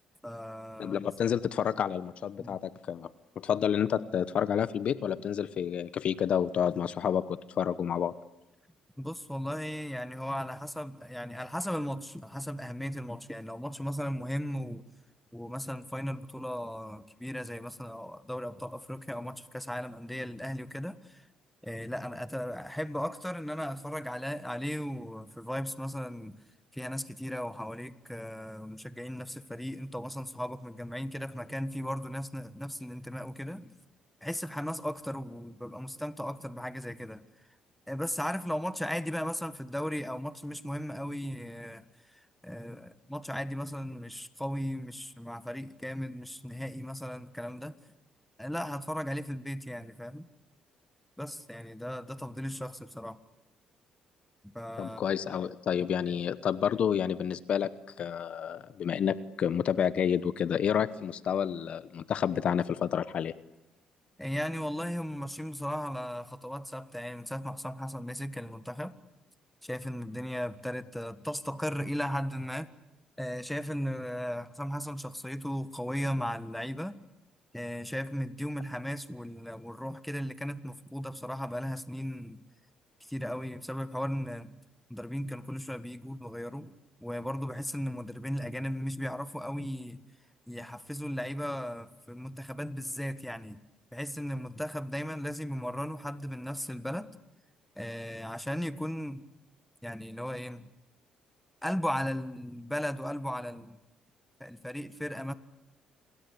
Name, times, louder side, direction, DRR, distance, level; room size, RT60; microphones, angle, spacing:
voice 1, 0.2-1.1 2.4-2.6 9.0-14.8 15.3-21.3 21.6-26.4 26.7-33.7 34.2-37.2 37.9-47.7 48.4-50.3 51.2-53.2 54.5-55.0 56.0-56.1 64.2-69.0 69.6-72.7 73.2-77.0 77.5-82.4 83.0-84.5 84.9-86.7 87.0-90.0 90.5-93.6 93.9-97.1 97.8-99.3 99.8-100.7 101.6-103.8 104.4-105.3, equal, 5° left, 12 dB, 1.5 m, -36 dB
voice 2, 0.8-3.1 3.4-8.1 54.8-57.7 58.0-63.3, left 8 dB, 55° left, 15 dB, 1.0 m, -29 dB
27.5 x 21.5 x 8.6 m, 0.91 s
cardioid pair, 95°, 2 cm